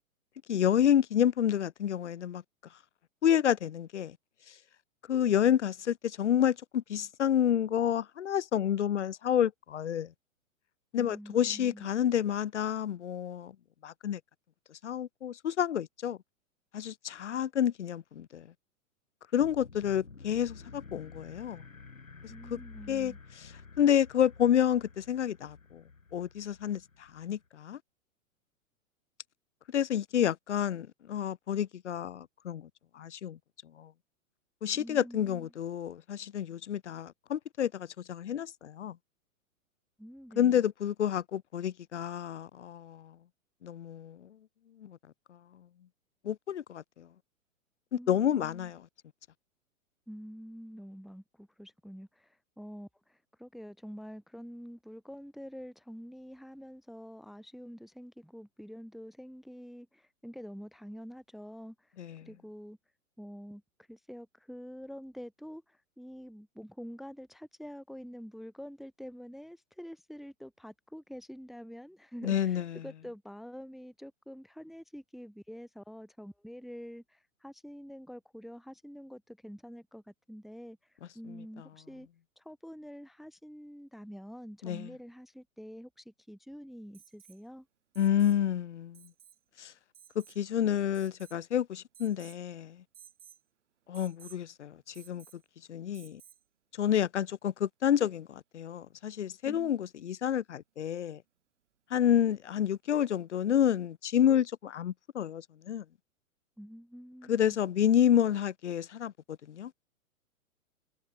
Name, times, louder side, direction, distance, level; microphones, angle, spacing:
voice 1, 0.5-2.4 3.2-4.2 4.5-4.6 5.1-10.1 10.9-13.5 13.8-14.2 14.7-16.2 16.7-18.5 19.3-21.6 22.2-22.6 22.9-23.1 23.4-23.5 23.8-25.8 26.1-27.8 29.7-32.7 32.9-33.4 33.8-33.9 34.6-39.0 40.4-43.2 43.6-44.4 44.8-45.0 45.3-45.7 46.2-47.1 48.1-48.8 62.0-62.3 72.2-72.9 81.3-81.4 84.6-84.9 88.0-89.1 89.6-89.7 90.1-92.8 93.9-95.2 95.7-96.2 96.7-101.2 101.9-105.8 107.3-109.7, left 9 dB, 60° left, 1.3 m, -29 dB
voice 2, 10.9-11.9 22.3-23.2 34.7-35.5 40.0-40.6 50.1-61.9 62.2-62.8 63.2-63.6 63.9-82.1 82.4-87.7 99.4-99.7 106.6-107.6, equal, ahead, 0.9 m, -47 dB
sound 1, 19.4-27.5, left 4 dB, 75° left, 6.7 m, -51 dB
Alarm, 86.9-87.4 87.9-88.4 88.9-89.4 89.9-90.4 90.9-91.5 91.9-92.4 92.9-93.4 93.9-94.4 94.9-95.4 95.9-96.4 98.2-98.3, right 9 dB, 60° right, 3.9 m, -56 dB
figure-of-eight pair, 110°, 41 cm